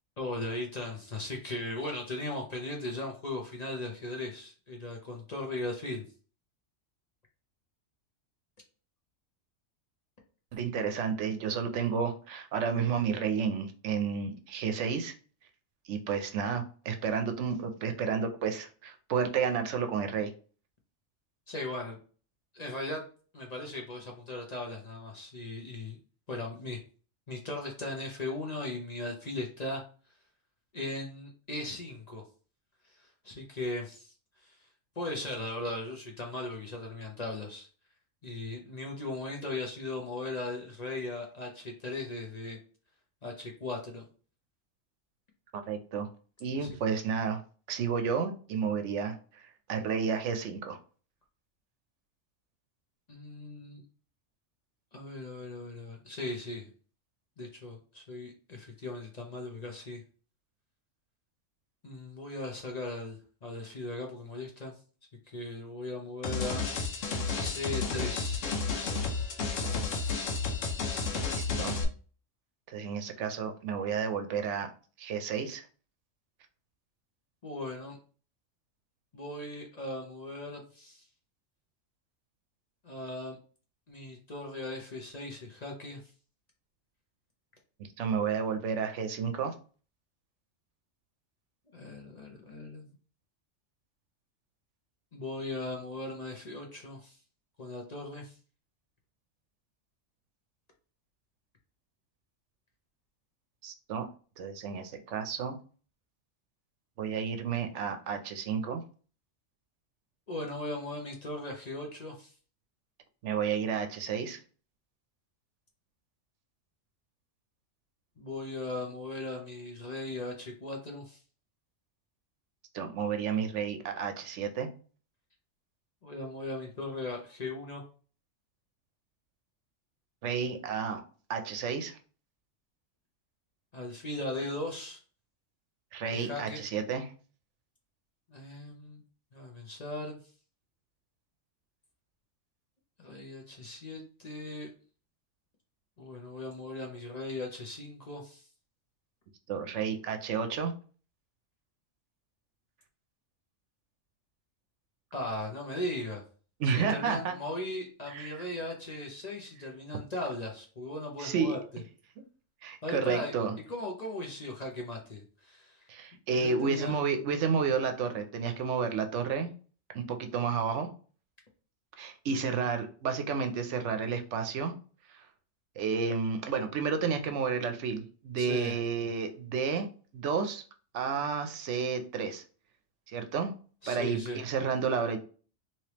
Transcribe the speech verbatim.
Hola, Ethan. Así que, bueno, teníamos pendiente ya un juego final de ajedrez. Era con torre y alfil. Interesante. Yo solo tengo ahora mismo a mi rey en, en G seis y pues nada, esperando, tu- esperando pues poderte ganar solo con el rey. Sí, bueno, en realidad me parece que podés apuntar a tablas nada más. Y, y, bueno, mi, mi torre está en F uno y mi alfil está en E cinco. Así que puede ser, la verdad. Yo soy tan malo que quizá terminan tablas. Y mi último movimiento había sido mover al rey a H tres desde H cuatro. Correcto. Y Así pues que. nada, sigo yo y movería al rey a G cinco. mm, A ver, a ver, a ver, a ver. Sí, sí. De hecho, soy efectivamente tan malo que casi mm, voy a sacar al, al desfile de acá porque molesta. Así que lo voy a mover a C tres. Listo. Entonces en este caso me voy a devolver a G seis. Bueno, voy a mover a mi torre a F seis en jaque. Listo, me voy a devolver a G cinco. A ver, a ver, a ver. Voy a moverme a F ocho con la torre. Listo. Entonces en este caso voy a irme a H cinco. Bueno, voy a mover mi torre a G ocho. Me voy a ir a H seis. Voy a mover a mi rey a H cuatro. Listo, movería mi rey a H siete. Voy a mover a mi torre a G uno. Rey a H seis. Alfil a D dos. En Rey jaque. H siete. Em, Déjame pensar. Rey H siete. Bueno, voy a mover a mi rey H cinco. Listo, rey H ocho. Ah, no me diga. Sí, terminan, moví a mi rey a H seis y terminó en tablas, porque vos no podés Sí, moverte. A ver, pará, ¿y correcto. cómo, cómo hubiese sido jaque mate? Eh, Te- hubiese Tenía. movi- hubiese movido la torre. Tenías que mover la torre un poquito más abajo y cerrar, básicamente cerrar el espacio. Em, bueno, primero tenías que mover el alfil Sí, de D dos a C tres, ¿cierto? Para sí, ir, ir sí. cerrando la brecha.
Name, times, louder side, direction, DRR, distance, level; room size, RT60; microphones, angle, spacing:
voice 1, 0.2-6.1 21.5-22.0 22.5-23.0 23.3-26.0 26.3-26.8 27.3-29.8 30.7-32.2 32.9-34.6 35.0-37.7 38.2-42.6 43.2-44.0 46.6-46.8 53.1-53.8 54.9-56.7 57.4-60.0 61.8-64.7 65.3-66.7 66.9-68.5 77.4-78.0 79.1-81.0 82.8-83.4 83.9-86.0 91.7-92.9 95.1-97.2 97.6-98.3 110.3-112.3 118.2-121.2 126.0-127.8 133.7-135.0 136.1-136.6 138.3-139.0 139.3-140.2 143.0-144.7 146.0-148.5 155.1-156.2 156.6-161.8 162.8-163.4 163.7-165.9 166.3-166.9 178.4-178.8 183.8-184.4, left 2 dB, 40° left, 1 dB, 0.7 m, -38 dB
voice 2, 10.5-15.1 15.9-20.3 45.5-46.1 46.4-47.4 47.7-50.8 71.6-71.7 72.7-74.7 75.0-75.6 88.0-89.5 103.6-104.1 104.4-105.6 107.0-108.8 113.2-114.4 122.7-124.7 130.2-131.0 131.3-132.0 135.9-137.1 149.5-150.7 156.6-157.3 158.1-158.4 161.2-161.6 162.6-163.6 165.9-169.5 169.9-170.9 172.0-174.7 175.1-175.2 175.8-180.6 180.9-182.4 183.1-183.5 183.9-185.2, right 6 dB, 75° right, 7 dB, 0.9 m, -31 dB
sound 1, 66.2-71.8, left 4 dB, 90° left, 1.1 m, -32 dB
3.3 x 3.0 x 2.9 m, 0.39 s
omnidirectional pair, 1.3 m